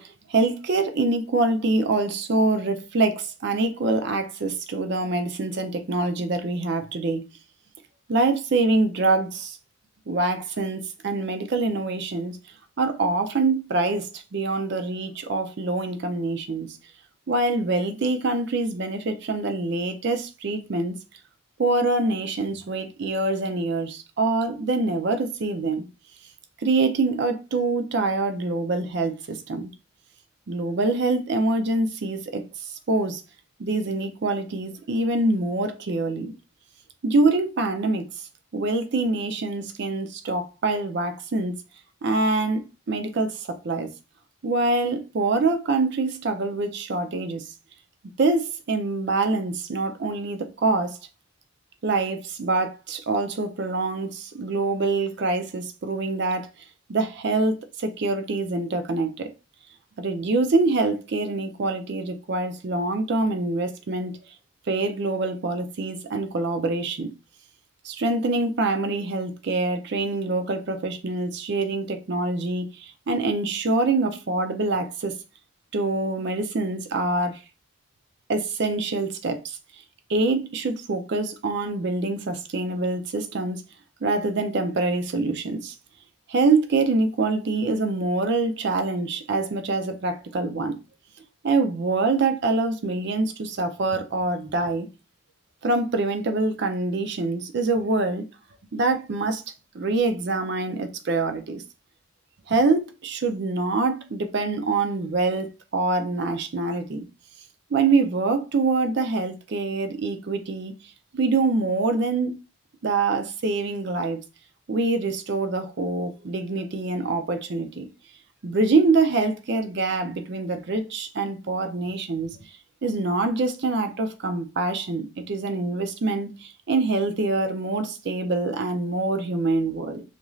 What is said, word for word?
Healthcare inequality also reflects unequal access to the medicines and technology that we have today. Life saving drugs, vaccines, and medical innovations are often priced beyond the reach of low income nations. While wealthy countries benefit from the latest treatments, poorer nations wait years and years or they never receive them, creating a two tier global health system. Global health emergencies expose these inequalities even more clearly. During pandemics, wealthy nations can stockpile vaccines and medical supplies, while poorer countries struggle with shortages. This imbalance not only the cost lives but also prolongs global crisis, proving that the health security is interconnected. Reducing healthcare inequality requires long term investment, fair global policies, and collaboration. Strengthening primary healthcare, training local professionals, sharing technology, and ensuring affordable access to medicines are essential steps. Aid should focus on building sustainable systems rather than temporary solutions. Healthcare inequality is a moral challenge as much as a practical one. A world that allows millions to suffer or die from preventable conditions is a world that must re examine its priorities. Health should not depend on wealth or nationality. When we work toward the healthcare equity, we do more than the saving lives. We restore the hope, dignity, and opportunity. Bridging the healthcare gap between the rich and poor nations is not just an act of compassion, it is an investment in healthier, more stable, and more humane world.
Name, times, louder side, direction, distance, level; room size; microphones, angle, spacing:
voice 1, 0.0-7.2 8.1-9.6 10.1-12.4 12.8-16.8 17.3-21.0 21.6-25.9 26.6-29.7 30.5-33.2 33.6-36.3 37.0-38.0 38.5-41.6 42.0-42.6 42.9-43.9 44.4-47.4 48.2-51.0 51.8-56.5 56.9-59.3 60.0-64.1 64.7-67.1 67.8-75.2 75.7-77.4 78.3-79.6 80.1-83.6 84.0-85.7 86.3-90.8 91.4-94.9 95.6-98.3 98.7-99.4 99.7-101.6 102.5-107.0 107.7-110.7 111.1-112.3 112.8-114.2 114.7-117.9 118.4-122.3 122.8-130.0, right 3 dB, 50° right, 0.4 m, -25 dB
2.5 x 2.3 x 3.0 m
head